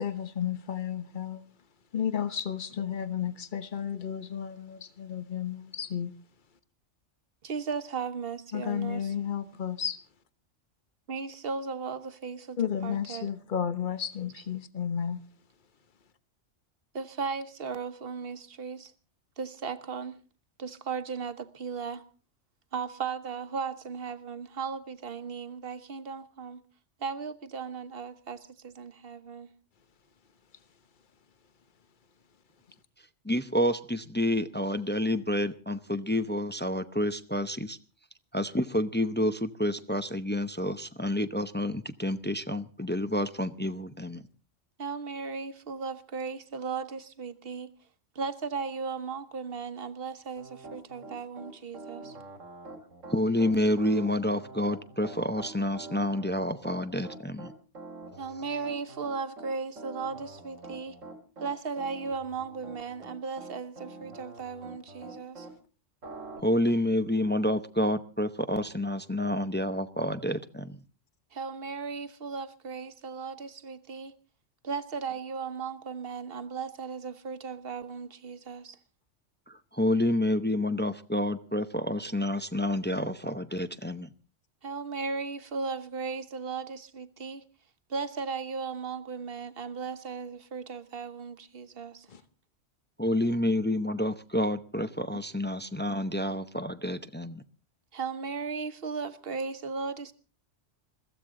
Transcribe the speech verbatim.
save us from the fire of hell. Lead our souls to heaven, especially those who are most in need of your mercy. Jesus, have mercy Mother on us. Mary, help us. May the souls of all the faithful departed, through the mercy of God, rest in peace. Amen. The five sorrowful mysteries. The second, the scourging at the pillar. Our Father, who art in heaven, hallowed be thy name. Thy kingdom come, thy will be done on earth as it is in heaven. Give us this day our daily bread, and forgive us our trespasses, as we forgive those who trespass against us. And lead us not into temptation, but deliver us from evil. Amen. Hail Mary, full of grace, the Lord is with thee. Blessed are you among women, and blessed is the fruit of thy womb, Jesus. Holy Mary, Mother of God, pray for us sinners now and the hour of our death. Amen. Hail Mary, full of grace, the Lord is with thee. Blessed are you among women, and blessed is the fruit of thy womb, Jesus. Holy Mary, Mother of God, pray for us sinners now and the hour of our death. Amen. Hail Mary, full of grace, the Lord is with thee. Blessed are you among women, and blessed is the fruit of thy womb, Jesus. Holy Mary, Mother of God, pray for us sinners now and the hour of our death. Amen. Hail Mary, full of grace, the Lord is with thee. Blessed are you among women, and blessed is the fruit of thy womb, Jesus. Holy Mary, Mother of God, pray for us sinners now and the hour of our death. Amen. Hail Mary, full of grace, the Lord is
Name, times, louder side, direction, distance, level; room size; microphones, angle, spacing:
voice 1, 0.0-1.4 1.9-6.1 8.5-10.0 12.6-15.2, left 8 dB, 45° left, 1.2 m, -32 dB
voice 2, 7.4-9.1 11.1-13.3 14.3-14.5 16.9-18.9 19.4-20.2 20.6-22.0 22.7-26.6 27.0-29.5 44.8-47.7 48.1-52.2 58.2-61.0 61.4-65.5 71.3-74.1 74.6-78.8 84.6-87.4 87.9-92.1 95.9-96.0 97.9-100.1, right 5 dB, 50° right, 1.3 m, -36 dB
voice 3, 33.2-37.8 38.3-44.2 53.1-57.5 66.4-70.8 79.5-84.1 93.0-97.4, left 1 dB, 10° left, 0.5 m, -29 dB
Piano, 50.4-65.5 66.0-66.4, right 2 dB, 90° right, 2.5 m, -45 dB
22.0 x 15.0 x 3.8 m
omnidirectional pair, 1.3 m